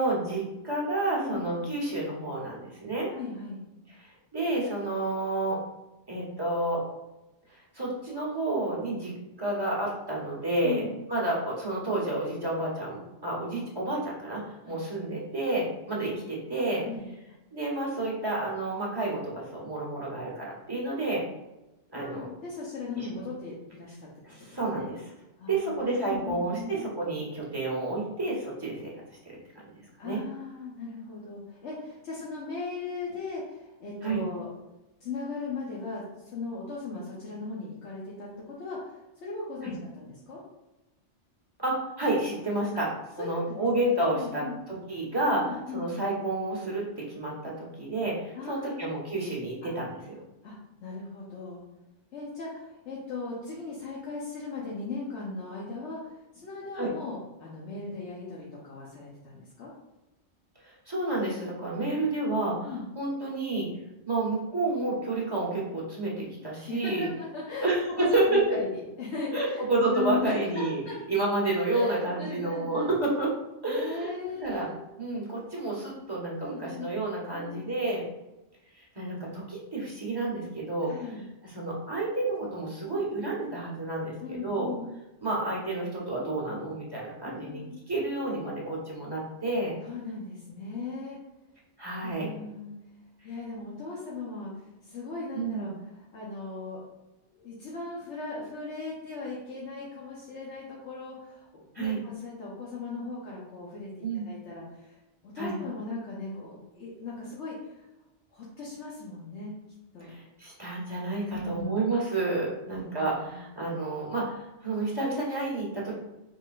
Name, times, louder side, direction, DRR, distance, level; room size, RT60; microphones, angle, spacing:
voice 1, 0.0-3.1 4.0-5.6 6.1-6.8 7.7-9.1 9.4-16.8 17.5-21.2 21.9-22.3 23.0-23.1 24.3-25.0 25.5-28.9 29.2-29.4 30.0-30.2 34.0-34.2 39.6-39.7 41.6-42.9 43.2-45.4 45.7-50.2 56.8-56.9 60.6-63.7 64.1-67.1 67.6-68.6 69.3-70.8 71.1-73.3 73.6-74.1 74.4-74.7 75.0-78.1 78.7-80.9 81.4-84.7 85.2-89.7 91.8-92.3 95.3-95.8 101.7-102.0 104.0-104.3 105.4-105.6 110.1-116.0, right 2 dB, 20° right, -5 dB, 1.3 m, -30 dB
voice 2, 1.1-1.5 3.1-3.6 10.6-11.0 14.6-14.8 16.8-17.1 21.9-24.9 25.4-26.7 30.0-34.5 35.0-40.4 42.7-42.8 43.2-43.6 44.1-44.6 45.3-45.9 48.3-48.8 49.6-49.7 50.4-50.5 50.8-51.6 52.1-59.7 61.8-62.0 62.6-62.9 66.7-68.1 68.3-71.0 71.7-72.9 73.7-74.8 76.4-76.9 77.3-77.7 80.9-81.3 84.2-84.9 87.2-87.8 88.5-88.6 89.8-91.2 92.0-92.7 93.2-96.8 97.4-101.5 101.8-105.0 105.2-107.9 108.3-109.5 109.9-110.1 111.3-111.7 112.6-113.4, left 3 dB, 75° left, -5 dB, 1.2 m, -38 dB
5.3 x 3.6 x 2.5 m, 0.98 s
omnidirectional pair, 1.2 m